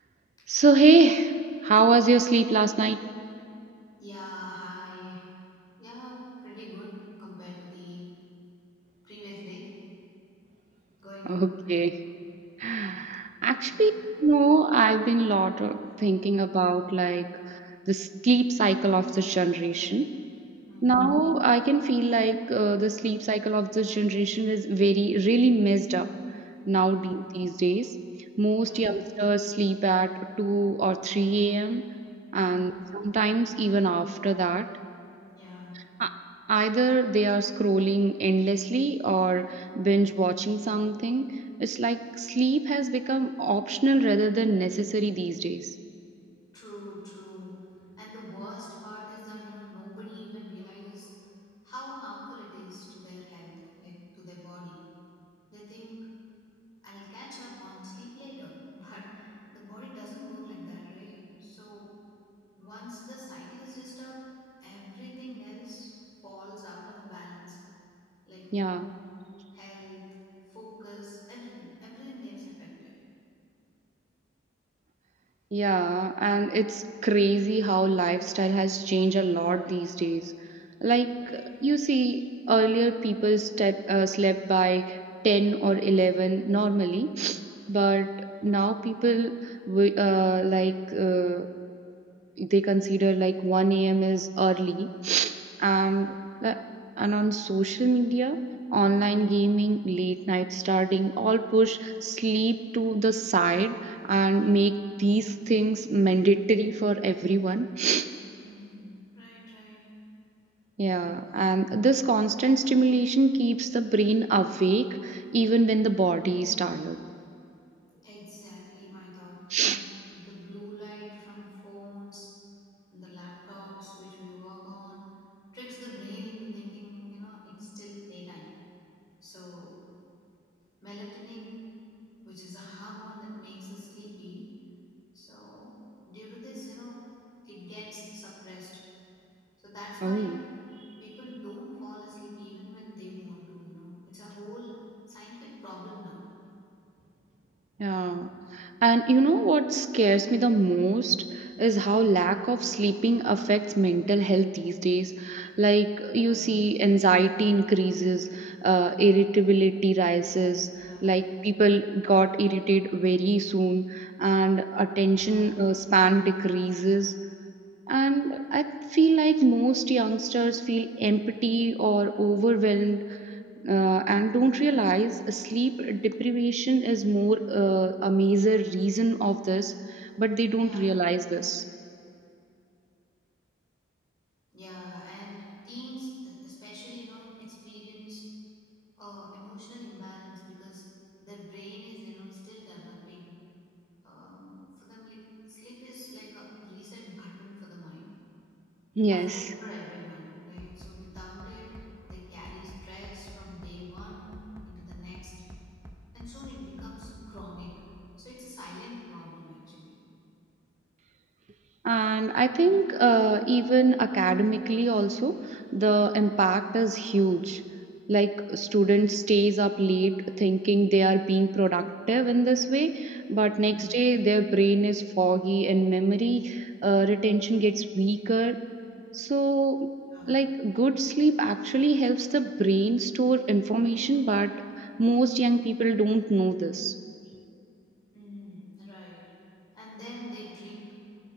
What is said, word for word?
So, hey, how was your sleep last night? Yeah, hi. Yeah, pretty good compared to the previous day. Going good. Okay. Actually, no, I've been a lot of thinking about like the sleep cycle of this generation. Mm-hmm. Now I can feel like uh, the sleep cycle of this generation is very, really messed up now the- these days. Most Yeah. youngsters sleep at two or three a m and sometimes even after that. Yeah. Uh, Either they are scrolling endlessly or binge watching something. It's like sleep has become optional rather than necessary these days. True, true. And the worst part is that, you know, nobody even realizes how harmful it is to their health, like to their body. They think I'll catch up on sleep later, but the body doesn't work like that, right? So once the cycle is disturbed, everything else falls out of balance, like Yeah. mood, health, focus, everything. Everything gets affected. Yeah, and it's crazy how lifestyle has changed a lot these days. Like you see, earlier people step uh, slept by ten or eleven normally, but now people wi- uh, like uh, they consider like one a m is early, and la- and on social media, online gaming, late night starting all push sleep to the side and make these things mandatory for everyone. Mm-hmm. Right, right. Yeah, and this constant stimulation keeps the brain awake even when the body is tired. Exactly my thought. And the blue light from phones and the laptops which we work on tricks the brain into thinking, you know, it's still daytime. So melatonin, which is a hormone that makes us sleepy, so due to this, you know, it gets suppressed. So that's why Oh. people don't fall asleep even when they want to, you know. It's a whole scientific problem now. Yeah. And you know what scares me the most is how lack of sleeping affects mental health these days. Like you see, anxiety increases, uh, irritability rises, Yeah. like people got irritated very soon, and attention Yeah. uh, span decreases. And I feel like most youngsters feel empty or overwhelmed uh, and don't realize sleep deprivation is more uh, a major reason of this, but they don't Yeah. realize this. Yeah. And teens, e- especially, you know, experience uh, emotional imbalance because their brain is, you know, still developing. Um, for them, like sleep is like a reset button for the mind, but not Yes. for everyone, right? So without it, they carry stress from day one into the next, and soon it becomes chronic. So it's a silent problem actually. And I think uh, even academically also, the impact is huge. Like students stays up late thinking they are being productive in this way, but next day their brain is foggy and memory uh, retention gets weaker. So, Yeah. like good sleep actually helps the brain store information, but most young people don't know this. Mm, right. And then they drink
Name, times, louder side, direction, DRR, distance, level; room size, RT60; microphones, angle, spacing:
voice 1, 0.5-1.3 1.6-3.0 11.3-12.0 12.6-13.9 14.2-17.6 17.9-20.1 20.8-26.1 26.7-27.9 28.4-30.1 30.4-31.8 32.3-34.7 36.0-36.1 36.5-41.3 41.6-45.7 68.5-68.9 75.5-80.3 80.8-85.0 85.2-87.4 87.7-88.1 88.4-91.5 92.4-95.3 95.6-96.1 96.4-96.6 97.0-98.4 98.7-104.7 105.0-108.1 110.8-117.0 119.5-119.8 140.0-140.4 147.8-160.7 161.0-167.1 167.9-173.4 173.6-181.6 199.0-199.3 211.8-217.6 218.1-220.1 220.4-228.6 229.1-229.9 230.3-234.5 234.8-236.9, right 3 dB, 35° right, 12 dB, 0.4 m, -24 dB
voice 2, 4.0-5.3 5.8-8.1 9.0-9.7 11.0-11.4 13.6-13.9 20.7-21.0 26.9-27.1 28.6-28.9 32.4-32.8 35.1-35.8 46.5-54.8 55.5-56.0 56.8-61.9 62.6-64.2 64.6-65.9 66.2-67.6 68.3-69.0 69.5-70.0 70.5-72.9 81.1-81.5 87.3-87.6 95.8-96.0 104.3-104.5 108.4-108.8 109.1-109.9 117.9-122.3 122.9-125.0 125.5-128.5 129.2-129.7 130.8-131.6 132.2-134.5 135.1-135.7 136.1-137.0 137.4-138.7 139.6-140.4 141.0-144.8 145.1-146.1 151.9-152.1 156.2-156.6 160.7-161.2 165.1-165.5 180.2-180.9 184.5-188.2 189.0-190.8 191.2-193.4 194.0-195.2 195.5-198.1 199.1-205.3 206.1-207.7 208.2-209.9 220.1-220.2 223.4-223.9 230.0-230.4 235.1-235.3 238.1-239.2 239.7-240.9, left 1 dB, 20° left, -6 dB, 3.7 m, -45 dB
Bass drum, 200.6-208.0, equal, 15° right, 0.7 m, -47 dB
15.0 x 9.0 x 5.8 m, 2.6 s
head